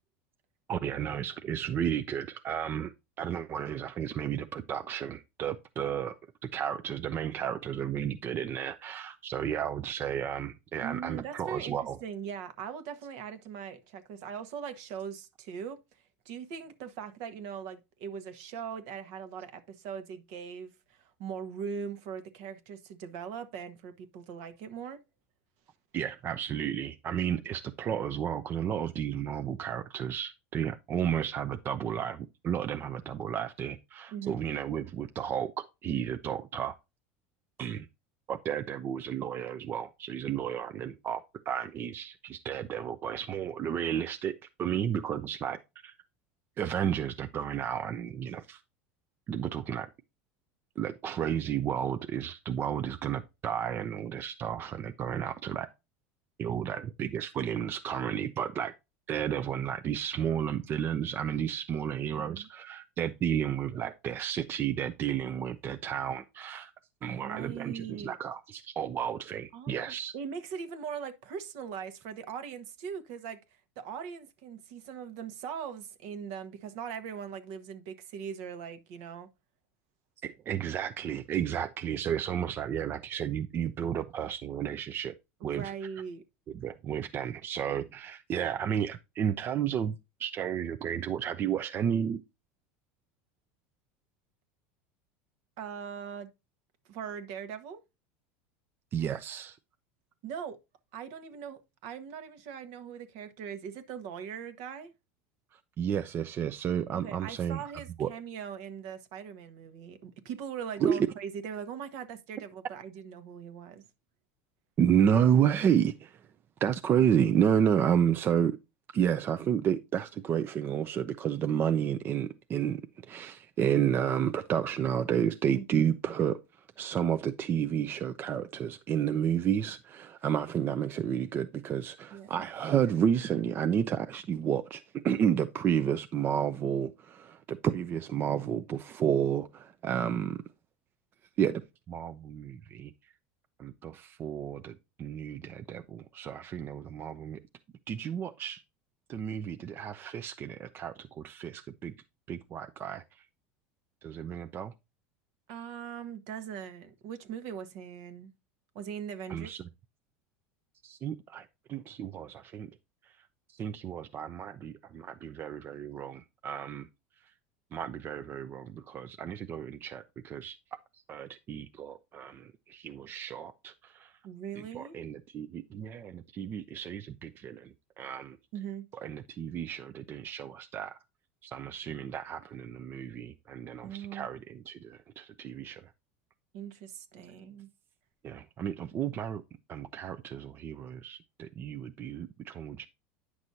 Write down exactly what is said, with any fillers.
Oh yeah, no, it's it's really good. Um, I don't know what it is. I think it's maybe the production, the the the characters, the main characters are really good in there. So yeah, I would say um yeah, and, and Mm, the that's plot very as well. interesting. Yeah, I will definitely add it to my checklist. I also like shows too. Do you think the fact that, you know, like it was a show that it had a lot of episodes, it gave more room for the characters to develop and for people to like it more? Yeah, absolutely. I mean, it's the plot as well, because a lot of these Marvel characters, they almost have a double life. A lot of them have a double life. They sort of, Hmm. you know, with with the Hulk, he's a doctor. Um, but Daredevil is a lawyer as well. So he's a lawyer, and then after time he's he's Daredevil. But it's more realistic for me because it's like the Avengers, they're going out and you know, we're talking like like crazy world is the world is gonna die and all this stuff, and they're going out to like all that biggest villains currently, but like Daredevil and like these smaller villains, I mean these smaller heroes, they're dealing with like their city, they're dealing with their town, and whereas Avengers is Right. like a whole world thing. Oh, Yes. it makes it even more like personalized for the audience too, because like the audience can see some of themselves in them because not everyone like lives in big cities or like, you know. E- Exactly, exactly. So it's almost like, yeah, like you said, you, you build a personal relationship with Right. with the- with them. So yeah, I mean, in terms of shows you're going to watch, have you watched any? Uh, for Daredevil? Yes. No, I don't even know. I'm not even sure I know who the character is. Is it the lawyer guy? Yes, yes, yes. So I'm Okay, I'm I saying saw uh, his what cameo in the Spider-Man movie. People were like going really? crazy. They were like, "Oh my God, that's Daredevil," but I didn't know who he was. No way. That's crazy. No, no. Um, so yes, I think they that's the great thing also because of the money in in in in um production nowadays. They do put some of the T V show characters in the movies. Um, I think that makes it really good because I Yeah. heard recently I need to actually watch the previous Marvel, the previous Marvel before um yeah, the Marvel movie and before the new Daredevil. So I think there was a Marvel movie. Did you watch the movie? Did it have Fisk in it? A character called Fisk, a big, big white guy. Does it ring a bell? Um, doesn't. Which movie was he in? Was he in the Um, Avengers? so I think I think he was. I think I think he was, but I might be I might be very, very wrong. Um, might be very, very wrong because I need to go and check because I heard he got um he was shot. But Really? in the T V, yeah, in the T V, so he's a big villain. Um, Mm-hmm. but in the T V show, they didn't show us that. So I'm assuming that happened in the movie, and then obviously Oh, carried it into the into the T V show. interesting. Yeah, I mean, of all Mar um characters or heroes that you would be, which one would you?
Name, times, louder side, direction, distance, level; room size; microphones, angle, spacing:
voice 1, 0.7-2.9 3.2-12.0 25.9-36.8 37.6-37.9 38.3-44.3 44.6-45.9 46.6-48.6 49.3-49.9 50.8-55.7 56.4-58.7 59.1-66.7 67.0-70.1 80.2-85.1 85.4-85.7 86.5-92.2 98.9-99.6 105.8-107.6 108.0-108.1 110.8-111.1 114.8-116.3 116.6-118.6 118.9-140.4 141.4-141.6 141.9-142.9 143.6-147.4 147.9-148.6 149.1-151.9 152.3-153.2 154.0-154.7 159.3-159.6 160.8-162.7 163.5-166.9 167.7-170.6 171.1-174.1 174.6-178.4 178.9-181.0 181.4-185.9 188.2-189.4 189.7-192.9, right 9 dB, 35° right, 0.5 m, -31 dB
voice 2, 10.8-15.8 16.2-20.7 21.0-25.0 34.1-34.4 62.2-62.5 67.0-68.2 69.5-73.4 73.8-79.3 85.4-86.2 95.6-96.3 96.9-97.8 100.2-100.6 100.9-104.9 107.0-113.8 125.6-125.7 132.1-132.5 155.5-158.3 158.7-159.5 174.2-175.1 178.5-178.9 183.8-184.3 186.5-187.7, right 7 dB, 65° right, 1.1 m, -40 dB
9.7 x 6.0 x 2.7 m
supercardioid pair, 120°, 7 cm